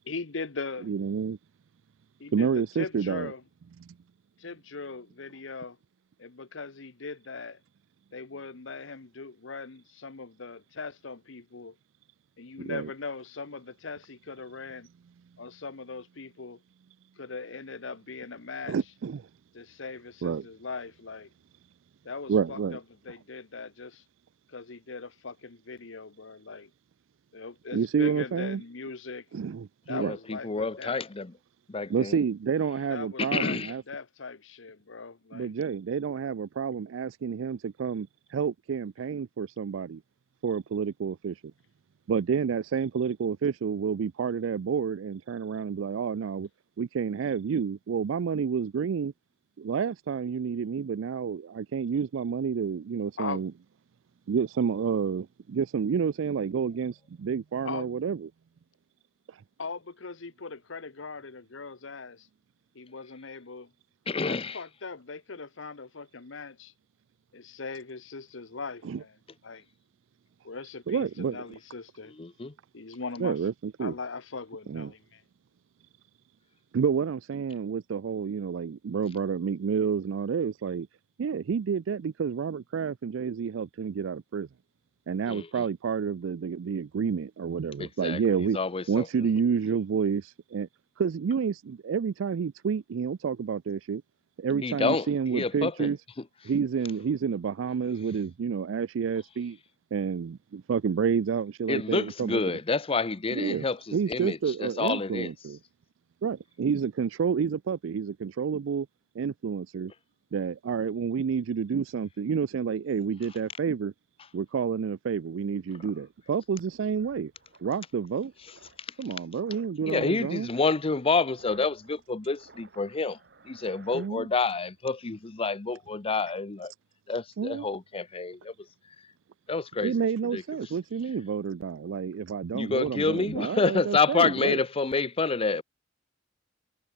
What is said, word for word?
he did the. You know what I mean? He did the tip drill, tip drill video, and because he did that, they wouldn't let him do run some of the tests on people, and you right. never know. Some of the tests he could have ran on some of those people could have ended up being a match to save his right. sister's life. Like that was right, fucked right. up that they did that just because he did a fucking video, bro. Like it's you see bigger than music. That was people like, were uptight. That, Back but then. See, they don't have that a problem. Death type shit, bro. Like, but Jay, they don't have a problem asking him to come help campaign for somebody, for a political official. But then that same political official will be part of that board and turn around and be like, "Oh no, we can't have you." Well, my money was green last time you needed me, but now I can't use my money to, you know, some get some, uh, get some, you know, what I'm saying, like go against big pharma or whatever. All because he put a credit card in a girl's ass, he wasn't able. That's fucked up. They could have found a fucking match and saved his sister's life, man. Like, rest in peace right, to but, Nelly's sister. Mm-hmm. He's one of my. Yeah, I like. I fuck with yeah. Nelly, man. But what I'm saying with the whole, you know, like bro brought up Meek Mills and all that, it's like, yeah, he did that because Robert Kraft and Jay-Z helped him get out of prison. And that was probably part of the, the, the agreement or whatever. Exactly. Like, yeah, we want something. you to use your voice. and Because you ain't, every time he tweet, he don't talk about that shit. Every he time don't. you see him he with pictures, he's in he's in the Bahamas with his, you know, ashy ass feet and fucking braids out and shit like it that. It looks good. Like That's why he did it. Yeah. It helps his he's image. A, That's a all it is. Right. He's a control. He's a puppet. He's a controllable influencer that, all right, when we need you to do something, you know what I'm saying? Like, hey, we did that favor. We're calling in a favor. We need you to do that. Puff was the same way. Rock the vote. Come on, bro. He didn't do yeah, he just wanted to involve himself. That was good publicity for him. He said, vote mm-hmm. or die. And Puffy was like, vote or die. And like that's mm-hmm. that whole campaign. That was that was crazy. It made no sense. What you mean, vote or die? Like, if I don't You gonna vote, kill me? South Park made, a, made fun of that.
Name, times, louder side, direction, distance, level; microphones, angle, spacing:
voice 1, 0.1-0.9 2.2-3.4 4.4-5.8 6.2-7.6 8.1-11.7 12.4-14.9 15.4-16.6 17.2-18.7 19.5-21.3 22.0-24.0 24.5-26.7 27.3-29.2 29.9-31.0 32.9-35.6 53.2-53.4 57.6-57.9 59.6-62.3 62.7-63.7 64.2-66.7 67.3-69.2 69.4-69.6 70.4-72.1 72.7-73.4 73.8-75.2, left 4 dB, 70° left, 1.1 m, -40 dB
voice 2, 0.9-1.4 2.3-3.3 3.8-3.9 12.7-12.9 18.7-19.3 20.2-20.5 22.3-22.8 27.7-28.6 29.3-30.1 31.9-33.8 35.3-40.0 40.4-41.4 42.1-46.5 46.8-49.1 49.6-53.5 54.3-58.3 59.3-59.4 68.8-69.0 70.9-71.4 73.2-73.9 74.7-74.9 76.7-80.9 81.2-84.5 85.1-88.6 88.9-90.7 91.0-94.0 94.4-96.0 96.4-99.6 99.9-102.6 103.3-103.7 103.9-105.6 106.2-108.9 109.2-109.9 110.3-113.9 114.3-117.3 117.6-118.3 119.0-120.5 123.9-124.3 127.4-127.7 129.8-134.6, right 6 dB, 75° right, 0.4 m, -29 dB
voice 3, 30.0-31.3 31.7-32.2 33.2-33.7 64.1-64.6 72.2-72.5 85.3-85.6 87.8-88.2 88.5-89.1 94.6-95.1 95.3-95.9 101.7-105.3 119.9-123.2 123.5-126.7 127.1-128.5 129.5-129.9 130.3-130.4 132.5-135.6, left 4 dB, 30° left, 0.7 m, -28 dB
sound 1, 115.3-115.4 115.7-124.7 125.0-125.3, right 3 dB, 60° right, 5.0 m, -56 dB
head